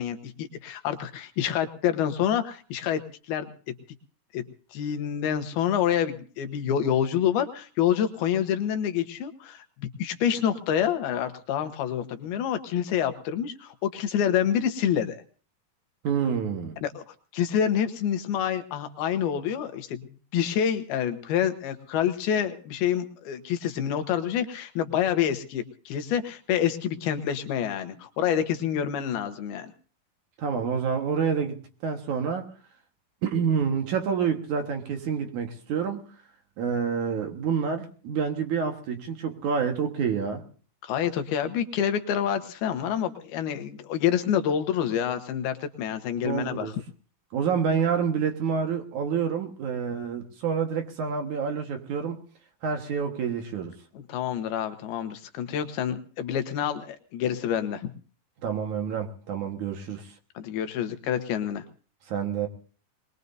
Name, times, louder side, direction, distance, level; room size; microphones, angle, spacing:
voice 1, 0.0-3.0 3.3-3.5 4.3-4.4 4.7-15.2 16.8-17.0 17.3-20.0 20.3-29.7 40.8-46.7 53.9-57.9 60.4-61.6, left 9 dB, 80° left, 3.1 m, -27 dB
voice 2, 16.0-16.8 30.4-32.5 33.2-36.0 36.6-40.4 46.2-46.7 47.3-52.2 52.6-53.7 58.4-60.1 62.1-62.5, right 6 dB, 60° right, 2.6 m, -28 dB
22.0 x 21.5 x 2.7 m
omnidirectional pair, 4.4 m